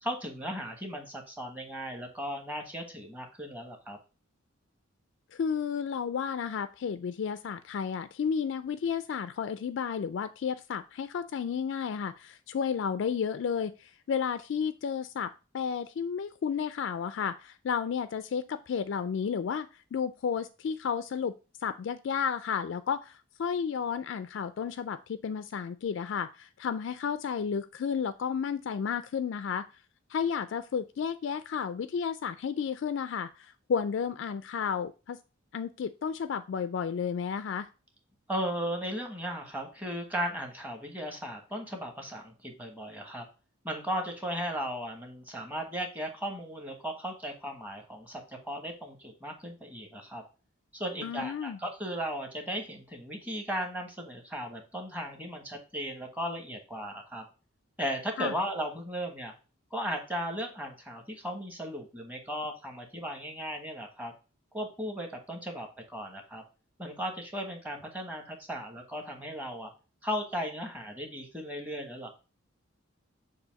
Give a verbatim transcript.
เข้าถึงเนื้อหาที่มันซับซ้อนได้ง่ายแล้วก็น่าเชื่อถือมากขึ้นแล้วเหรอครับคือเราว่านะคะเพจวิทยาศาสตร์ไทยอะที่มีนักวิทยาศาสตร์คอยอธิบายหรือว่าเทียบศัพท์ให้เข้าใจง่ายๆอะค่ะช่วยเราได้เยอะเลยเวลาที่เจอศัพท์แปลที่ไม่คุ้นในข่าวอะค่ะเราเนี่ยจะเช็คกับเพจเหล่านี้หรือว่าดูโพสต์ที่เขาสรุปศัพท์ยากๆอะค่ะแล้วก็ค่อยย้อนอ่านข่าวต้นฉบับที่เป็นภาษาอังกฤษอะค่ะทำให้เข้าใจลึกขึ้นแล้วก็มั่นใจมากขึ้นนะคะถ้าอยากจะฝึกแยกแยะข่าววิทยาศาสตร์ให้ดีขึ้นนะคะ ควรเริ่มอ่านข่าวภาษอังกฤษต้นฉบับบ่อยๆเลยไหมอะคะเอ่อในเรื่องเนี้ยอะครับคือการอ่านข่าววิทยาศาสตร์ต้นฉบับภาษาอังกฤษบ่อยๆอะครับมันก็จะช่วยให้เราอะมันสามารถแยกแยะข้อมูลแล้วก็เข้าใจความหมายของศัพท์เฉพาะได้ตรงจุดมากขึ้นไปอีกอะครับส่วนอีกอาอย่างอะก็คือเราอะจะได้เห็นถึงวิธีการนำเสนอข่าวแบบต้นทางที่มันชัดเจนแล้วก็ละเอียดกว่าอะครับแต่ถ้าเกิดว่าค่ะเราเพิ่งเริ่มเนี่ยก็อาจจะเลือกอ่านข่าวที่เขามีสรุปหรือไม่ก็คำอธิบายง่ายๆเนี่ยแหละครับควบคู่ไปกับต้นฉบับไปก่อนนะครับ มันก็จะช่วยเป็นการพัฒนาทักษะแล้วก็ทำให้เราอะเข้าใจเนื้อหาได้ดีขึ้นเรื่อยๆแล้วเหรอ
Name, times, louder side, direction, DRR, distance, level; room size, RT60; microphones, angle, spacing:
voice 1, 0.0-4.0 38.3-43.3 43.6-50.2 50.7-57.2 57.8-59.3 59.7-64.1 64.5-66.4 66.8-69.7 70.0-72.1, equal, 10° right, 3 dB, 1.1 m, -36 dB
voice 2, 5.3-21.3 21.6-29.7 30.1-35.2 35.5-37.7 51.0-51.6 58.2-58.3, left 7 dB, 60° left, 11 dB, 0.3 m, -32 dB
6.8 x 2.6 x 5.6 m, 0.33 s
head